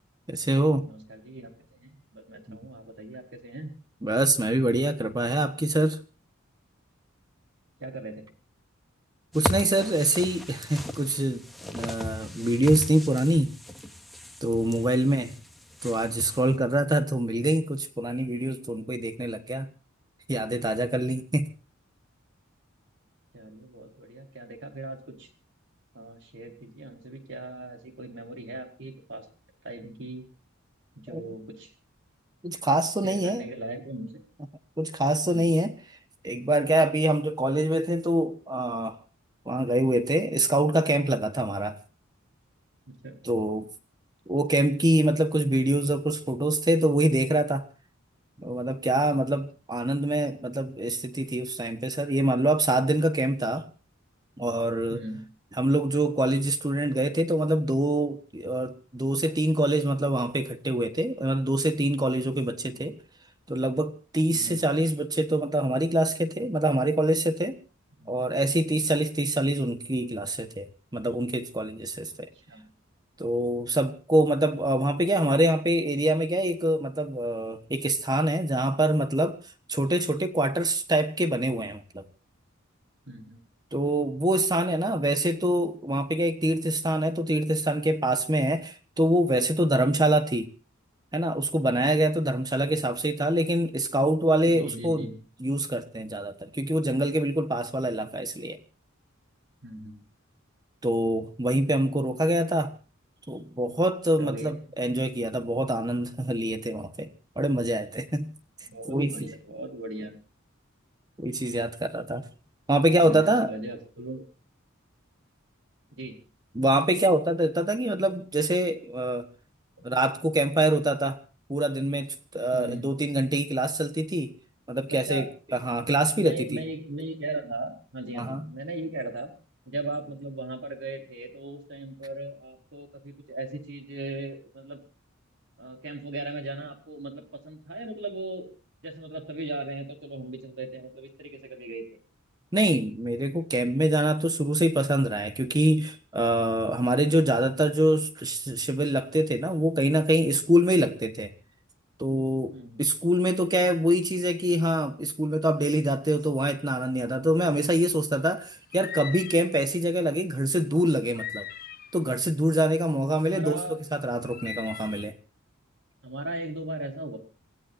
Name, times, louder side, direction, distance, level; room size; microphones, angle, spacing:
voice 1, 0.3-0.9 2.5-2.6 4.0-6.0 9.3-11.4 11.7-13.5 14.4-15.3 15.8-19.7 20.3-21.5 31.1-31.2 32.4-33.4 34.8-35.7 36.2-39.0 39.5-41.8 43.2-43.7 44.3-47.6 48.4-53.6 54.4-55.0 55.6-63.0 63.5-67.6 68.1-70.7 70.9-72.3 73.2-79.4 79.7-82.0 83.7-90.5 91.1-95.1 95.4-98.6 100.8-102.7 103.3-107.1 107.4-108.3 108.9-109.3 111.2-112.3 112.7-113.5 116.5-119.2 119.8-121.2 121.5-124.3 124.7-125.2 125.6-126.6 128.1-128.4 142.5-151.3 152.0-161.4 161.9-163.6 163.9-165.1, right 1 dB, 20° right, 1.3 m, -25 dB
voice 2, 0.8-3.7 7.8-8.3 15.0-15.3 23.3-25.3 25.9-29.3 29.6-30.3 31.0-31.7 33.0-34.2 35.2-35.5 42.9-43.2 54.9-55.2 62.7-62.8 64.3-64.6 68.0-68.1 72.5-72.7 83.1-83.4 92.6-92.7 94.5-95.2 99.6-100.0 104.2-104.6 108.6-110.2 113.0-114.2 115.9-116.2 119.8-119.9 122.5-122.9 124.9-125.3 126.1-129.3 129.7-134.8 135.6-138.5 138.8-141.8 152.5-152.8 163.3-163.8 166.0-167.2, right 2 dB, 60° right, 4.7 m, -37 dB
sound 1, 9.3-16.5, left 1 dB, ahead, 2.2 m, -37 dB
sound 2, 158.7-159.6 161.0-162.1 164.3-165.1, left 10 dB, 45° left, 0.9 m, -39 dB
28.0 x 17.0 x 2.7 m
head